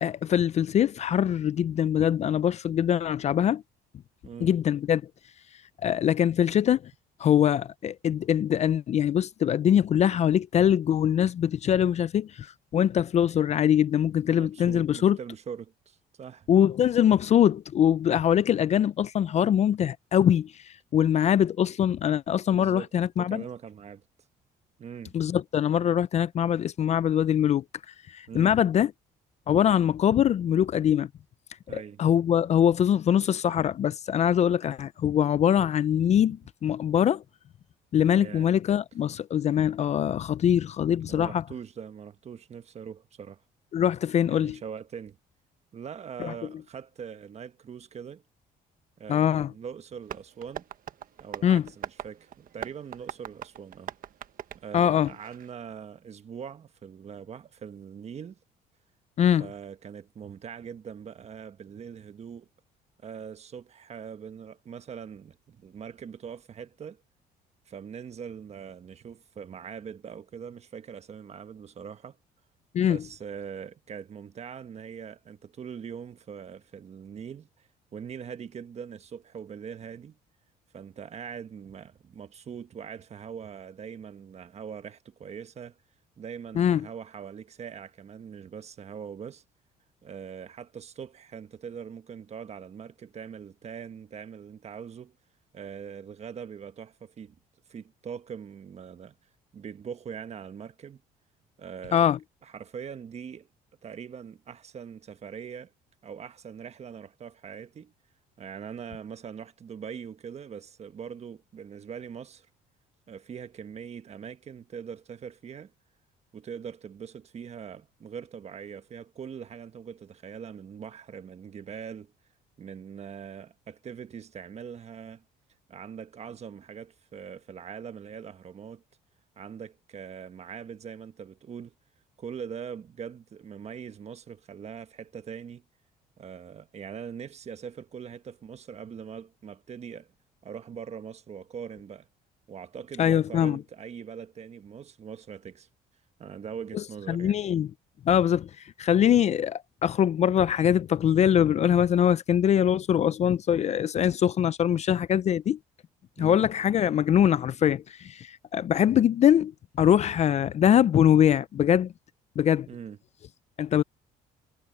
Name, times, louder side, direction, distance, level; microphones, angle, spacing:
voice 1, 0.0-3.6 4.4-5.0 5.8-6.8 7.2-12.5 12.7-15.2 16.5-23.4 25.1-27.6 28.1-28.9 29.5-31.1 31.7-37.2 37.9-41.4 43.7-44.6 46.2-46.3 49.1-49.5 51.4-51.7 54.7-55.1 59.2-59.5 72.7-73.0 86.6-86.9 101.9-102.2 143.0-143.6 146.7-147.7 148.1-148.5 148.8-155.6 156.2-161.9 162.4-162.7 163.6-163.8, left 9 dB, 40° left, 0.4 m, -23 dB
voice 2, 4.2-4.6 14.2-16.5 22.5-22.9 23.2-24.0 24.8-25.2 28.3-28.6 31.7-32.0 38.1-38.5 41.0-43.4 44.3-45.2 45.7-48.2 49.0-50.7 51.2-53.9 54.6-58.4 59.4-62.5 63.0-67.0 67.7-72.2 72.8-80.2 80.7-85.8 86.2-89.4 90.0-95.2 95.5-97.3 97.7-99.2 99.5-101.0 101.6-102.0 102.4-103.5 103.8-105.7 106.0-107.9 108.4-112.5 113.1-115.7 116.3-122.1 122.6-125.2 125.7-128.8 129.4-131.7 132.2-135.6 136.2-140.1 140.4-142.1 142.5-145.7 146.2-147.4 156.2-156.5 162.7-163.0, right 7 dB, 40° right, 1.3 m, -42 dB
Tap, 50.0-55.5, right 10 dB, 55° right, 1.3 m, -42 dB
cardioid pair, 110°, 17 cm